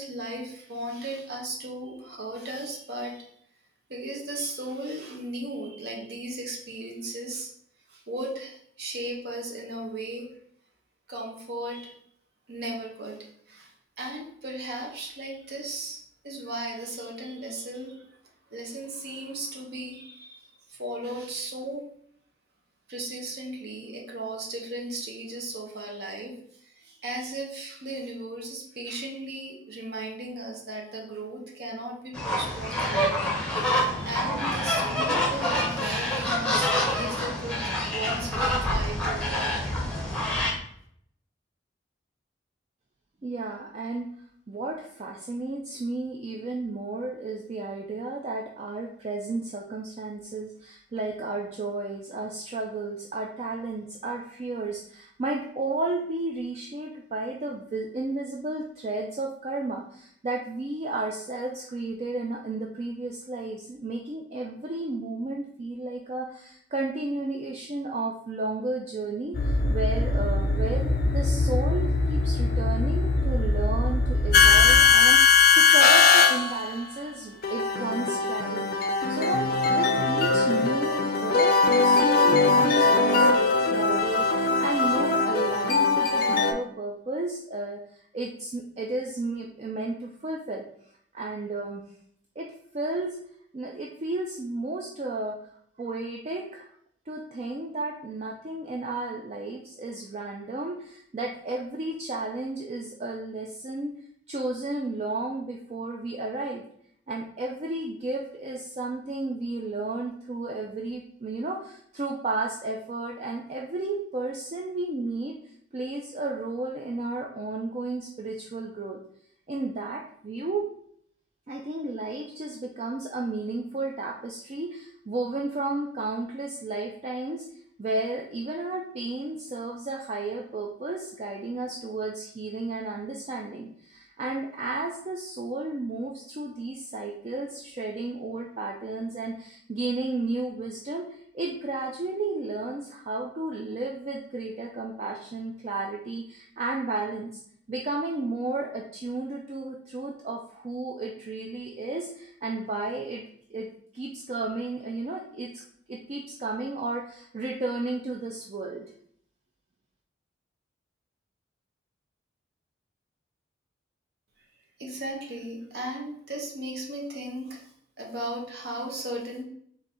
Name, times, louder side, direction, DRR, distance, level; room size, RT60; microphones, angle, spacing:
voice 1, 0.0-3.3 3.9-7.5 7.9-10.3 11.1-11.9 12.5-13.7 14.0-18.1 18.5-20.4 20.7-21.9 22.9-37.6 37.9-39.6 164.8-167.7 168.0-169.4, right 1 dB, 60° right, 0 dB, 0.9 m, -36 dB
sound 1, 32.1-40.5, left 1 dB, 5° left, 0.7 m, -27 dB
voice 2, 43.2-44.1 44.5-78.7 79.1-90.6 91.1-91.8 92.4-92.5 92.7-93.2 93.5-95.4 95.8-96.7 97.1-103.9 104.3-106.6 107.1-119.0 119.5-120.6 121.5-127.4 127.8-147.4 147.7-153.2 153.5-153.7 153.9-155.6 155.9-158.8, right 2 dB, 35° right, 0 dB, 0.4 m, -33 dB
sound 2, 69.3-76.8 77.4-86.5, left 4 dB, 55° left, 0.4 m, -21 dB
3.9 x 2.6 x 4.2 m, 0.65 s
head